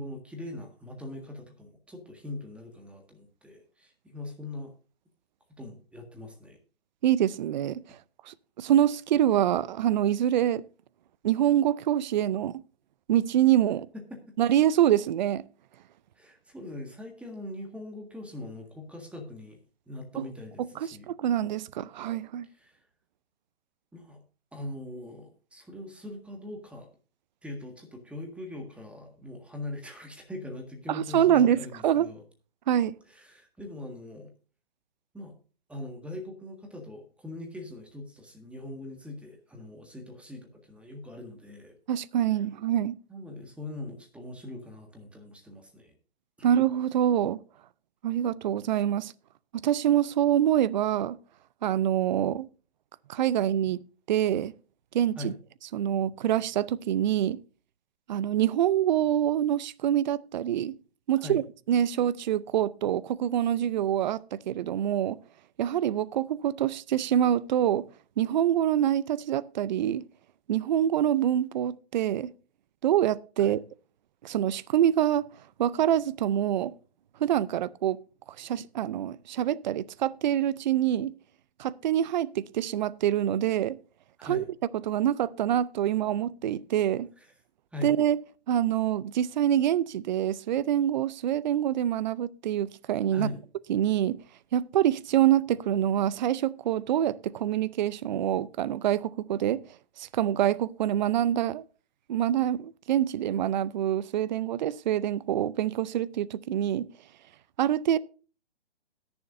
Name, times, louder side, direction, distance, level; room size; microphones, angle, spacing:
voice 1, 0.0-4.7 5.6-6.6 14.1-14.2 16.1-19.6 19.9-21.1 22.4-22.8 23.9-24.2 24.5-26.9 27.4-32.2 33.1-34.3 35.1-35.3 35.7-41.7 43.1-45.9 46.4-46.5 55.2-55.3 61.2-61.4 73.4-73.5 84.2-84.5 87.2-87.3 87.7-87.9 93.1-93.4, left 2 dB, 5° right, 1.6 m, -41 dB
voice 2, 7.0-7.8 8.3-10.6 11.2-12.6 13.1-13.9 14.4-15.4 20.2-20.3 20.6-22.5 30.9-32.1 32.7-32.9 41.9-42.9 46.4-47.4 48.0-49.1 49.5-51.2 51.6-52.5 53.1-53.8 54.1-54.5 54.9-55.3 55.7-57.4 58.1-60.8 61.1-65.2 65.6-67.9 68.2-70.0 70.5-72.3 72.8-73.6 74.2-75.3 75.6-76.7 77.2-78.0 78.4-81.1 81.6-83.8 84.2-84.4 84.8-87.1 87.8-88.2 88.5-93.3 93.7-94.2 94.5-99.6 100.0-101.6 102.1-106.9 107.6-108.0, right 11 dB, 45° right, 0.5 m, -25 dB
21.0 x 7.1 x 2.6 m
hypercardioid pair, 140°, 32 cm